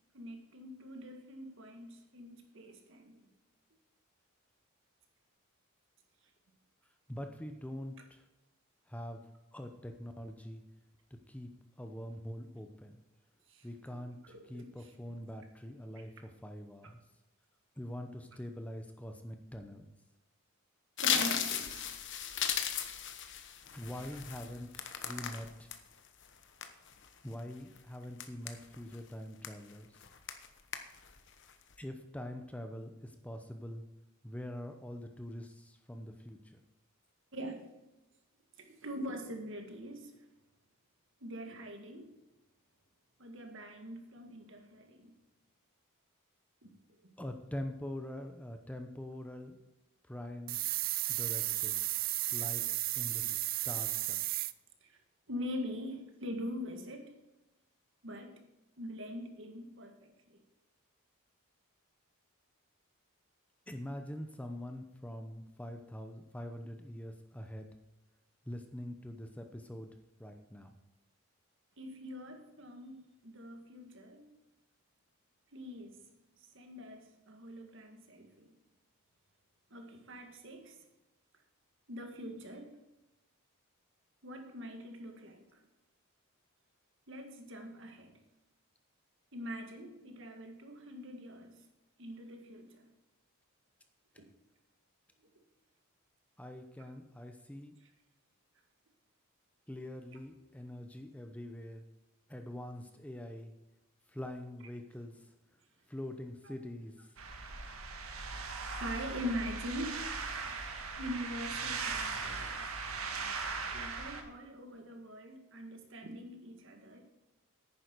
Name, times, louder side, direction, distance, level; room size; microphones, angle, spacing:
voice 1, 0.1-3.2 13.5-15.2 21.0-21.9 37.3-37.7 38.6-40.2 41.2-42.1 43.2-45.2 46.6-46.7 54.8-55.0 55.3-57.1 58.0-58.4 58.8-60.4 71.8-74.3 75.5-76.0 76.5-78.5 79.7-80.8 81.9-82.8 84.2-85.6 87.1-88.2 89.3-91.6 92.0-92.9 106.4-106.5 108.8-110.1 111.0-112.6 113.7-117.1, equal, 60° right, 1.9 m, -43 dB
voice 2, 7.1-8.2 8.9-9.2 9.5-10.6 11.3-11.5 11.8-13.0 13.6-17.0 17.8-19.9 23.7-25.7 27.2-30.0 31.8-33.8 34.2-36.6 47.2-49.6 50.1-50.6 51.1-51.8 52.3-52.6 52.9-53.3 53.6-54.2 63.7-67.7 68.5-69.9 70.2-70.7 96.4-97.8 99.7-101.8 102.3-103.5 104.1-105.3 105.9-107.1, left 1 dB, 5° left, 0.8 m, -44 dB
sound 1, 21.0-25.8 26.2-27.1 27.6-27.8 28.2-28.9 29.4-29.7 30.0-30.5 30.7-31.1 31.5-31.7, left 9 dB, 55° left, 1.1 m, -36 dB
sound 2, 50.5-54.5, right 17 dB, 45° right, 0.4 m, -34 dB
sound 3, 107.2-114.2, right 4 dB, 85° right, 1.7 m, -39 dB
10.5 x 9.6 x 4.6 m
head